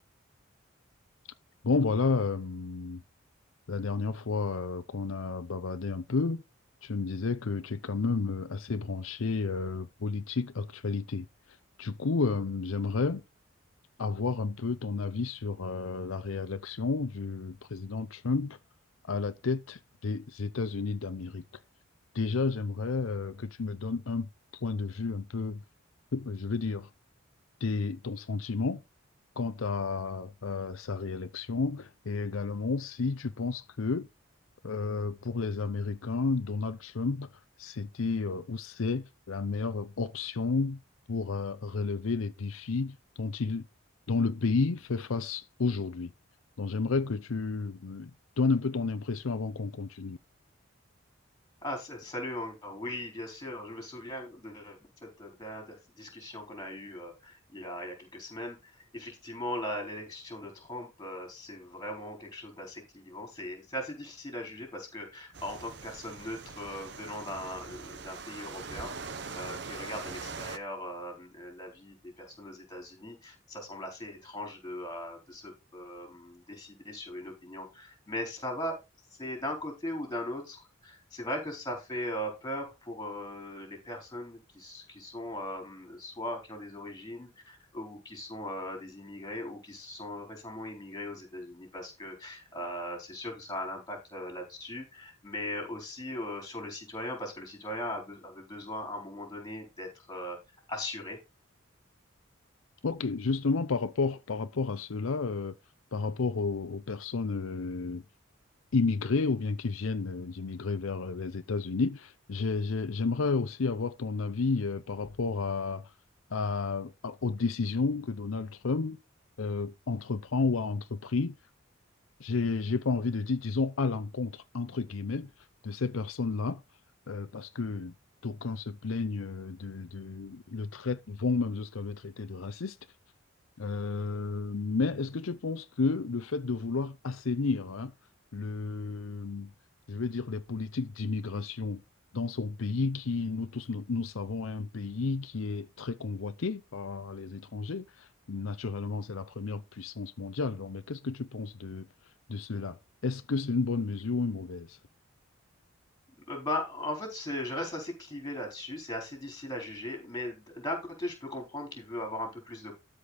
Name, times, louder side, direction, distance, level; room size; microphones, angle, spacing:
voice 1, 1.6-3.0 3.7-6.4 6.8-11.3 11.8-13.2 14.0-18.6 19.0-21.4 22.1-25.6 26.1-26.9 27.6-28.8 29.4-34.1 34.6-37.3 37.6-40.8 41.1-43.6 44.1-46.1 46.6-48.1 48.4-50.2 102.8-105.5 105.9-108.0 108.7-115.9 116.3-119.0 119.4-121.4 122.2-125.3 125.6-126.6 127.1-127.9 128.2-132.8 133.6-137.9 138.3-139.5 139.9-141.8 142.1-151.9 152.3-154.8, left 4 dB, 80° left, 0.6 m, -31 dB
voice 2, 51.6-78.8 79.2-100.4 100.7-101.2 156.3-162.8, left 1 dB, 20° left, 4.2 m, -39 dB
sound 1, 65.3-70.6, right 4 dB, 55° right, 0.9 m, -42 dB
13.0 x 5.1 x 4.1 m
head